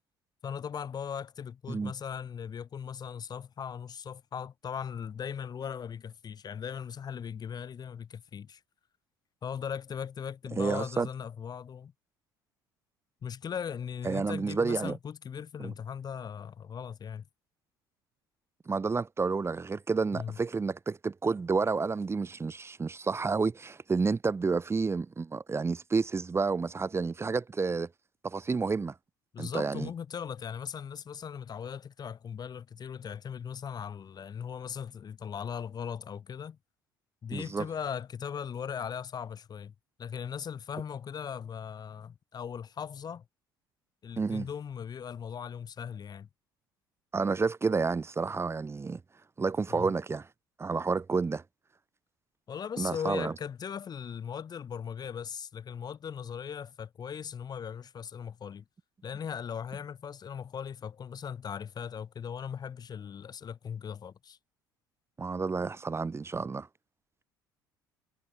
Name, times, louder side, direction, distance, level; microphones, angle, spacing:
voice 1, 0.4-8.6 9.4-11.9 13.2-17.3 20.1-20.4 29.3-36.6 37.2-39.7 40.0-43.2 44.0-46.3 49.7-49.9 52.5-58.6 59.0-64.4, left 7 dB, 35° left, 6.6 m, -39 dB
voice 2, 10.5-11.1 14.0-15.0 15.6-15.7 18.7-27.9 28.2-28.9 29.4-29.9 37.3-37.7 44.2-44.5 47.1-49.0 49.4-50.3 50.6-51.4 52.8-53.3 65.2-66.7, right 4 dB, 20° right, 3.9 m, -30 dB
figure-of-eight pair, 60°, 11 cm